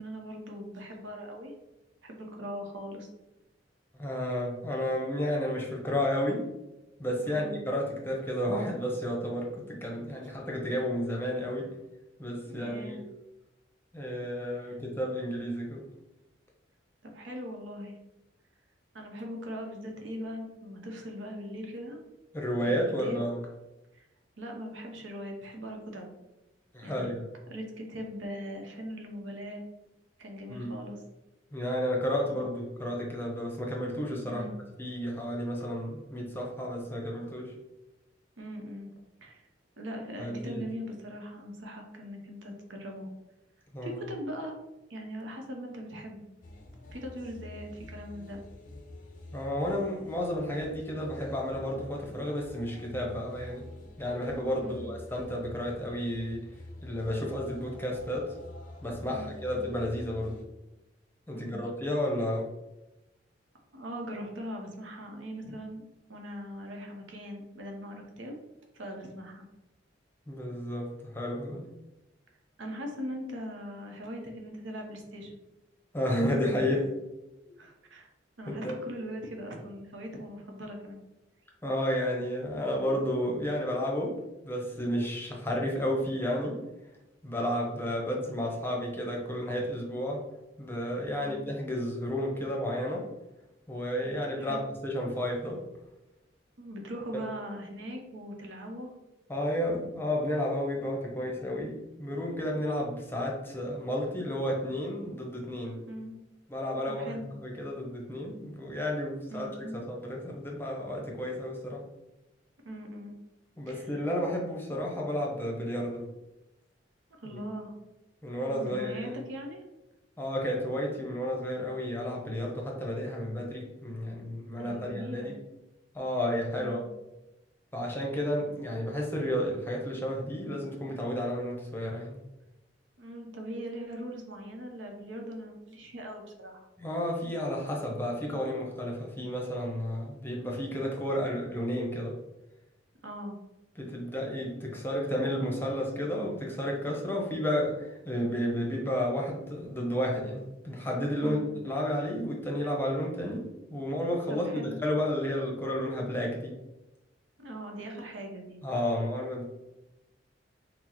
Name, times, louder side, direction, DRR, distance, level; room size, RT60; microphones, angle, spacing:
voice 1, 0.0-1.5 2.0-3.1 7.2-7.6 12.5-13.0 14.6-14.8 17.0-18.0 18.9-22.0 22.6-23.3 23.9-24.0 24.4-26.1 26.8-27.1 27.5-29.6 30.2-31.0 32.2-32.3 34.2-34.6 38.4-38.9 39.2-39.4 39.8-43.1 43.8-44.5 44.9-46.2 46.9-48.4 54.6-54.9 59.1-59.6 61.3-61.6 63.7-68.4 68.7-69.5 72.6-75.4 77.6-78.1 78.4-81.0 91.1-91.4 94.4-94.6 96.6-98.9 105.9-106.2 106.9-107.3 109.3-109.8 112.6-113.1 113.7-114.0 117.2-117.8 118.4-119.6 124.6-125.3 126.5-126.9 133.0-136.6 143.0-143.4 151.2-151.5 154.3-154.8 157.4-158.6, equal, 80° right, 2 dB, 0.8 m, -40 dB
voice 2, 3.9-6.5 7.0-11.7 12.2-13.0 13.9-15.8 22.3-23.4 26.7-27.3 30.5-30.8 31.5-34.4 34.8-37.5 40.2-40.6 43.7-44.0 49.3-53.6 54.0-56.5 56.8-58.3 58.8-60.4 61.3-62.5 70.3-71.6 75.9-76.9 78.5-78.8 81.6-84.2 84.4-86.6 87.2-90.2 90.6-93.0 93.7-95.6 97.1-97.2 99.3-105.8 106.5-111.8 113.6-116.0 118.2-119.2 120.2-125.4 125.9-126.8 127.7-132.2 136.8-142.2 143.8-151.4 151.6-156.5 158.6-159.4, equal, 10° left, -2 dB, 0.7 m, -32 dB
sound 1, 46.4-60.4, left 1 dB, 45° left, 0.5 m, -47 dB
6.0 x 2.0 x 2.9 m, 0.99 s
head